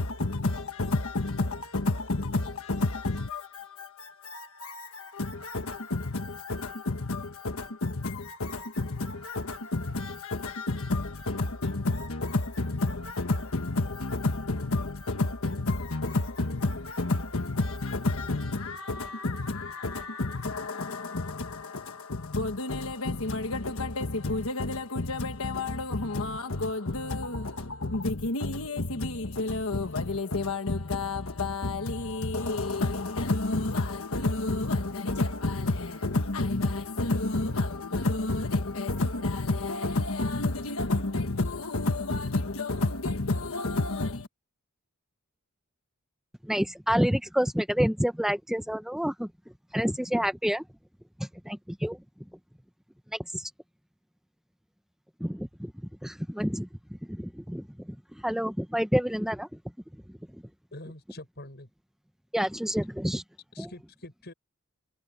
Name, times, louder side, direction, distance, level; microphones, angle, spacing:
voice 1, 0.0-44.3, left 2 dB, 65° left, 1.4 m, -30 dB
voice 2, 46.5-49.3 49.7-50.6 51.5-52.0 55.2-55.7 56.0-56.7 57.1-57.6 58.2-59.5 62.3-63.2 63.6-63.7, equal, ahead, 0.9 m, -28 dB
voice 3, 60.7-61.7 63.5-64.3, left 1 dB, 50° left, 7.1 m, -45 dB
head